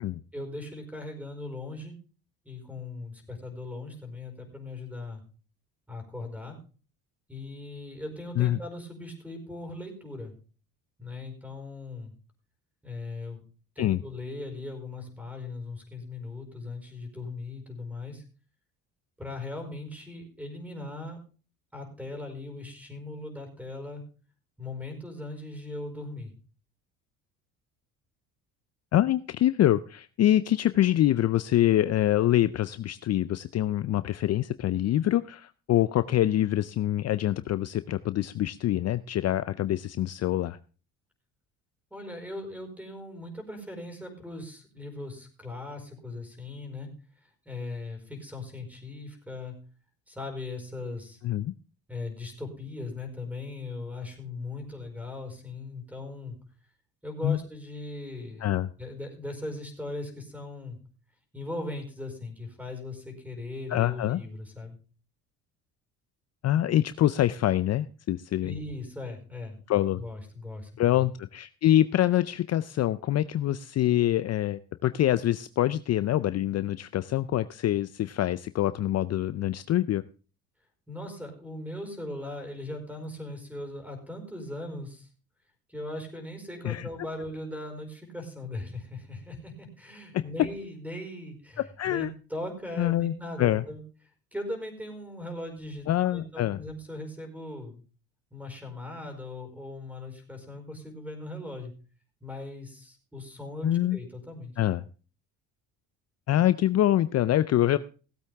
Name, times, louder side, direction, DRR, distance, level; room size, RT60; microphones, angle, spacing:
voice 1, 0.3-1.9 2.4-5.2 5.9-6.6 7.3-10.3 11.0-12.1 12.8-13.4 13.7-18.2 19.2-21.2 21.7-24.0 24.6-26.3 41.9-46.9 47.2-49.5 50.1-51.2 51.9-56.4 57.0-58.5 58.8-60.8 61.3-64.8 68.4-69.6 69.9-71.0 80.9-85.1 85.7-93.8 94.3-97.8 98.3-101.7 102.2-104.6, left 2 dB, 5° right, 5 dB, 4.7 m, -39 dB
voice 2, 28.9-40.6 51.2-51.5 57.2-57.4 58.4-58.7 63.7-64.2 66.4-68.5 69.7-70.0 70.8-80.0 86.6-86.9 91.6-92.1 92.8-93.6 95.9-96.6 103.6-104.0 104.6-104.8 106.3-107.8, left 13 dB, 45° left, 14 dB, 0.5 m, -25 dB
18.0 x 8.3 x 3.5 m, 0.36 s
supercardioid pair, 90°, 36 cm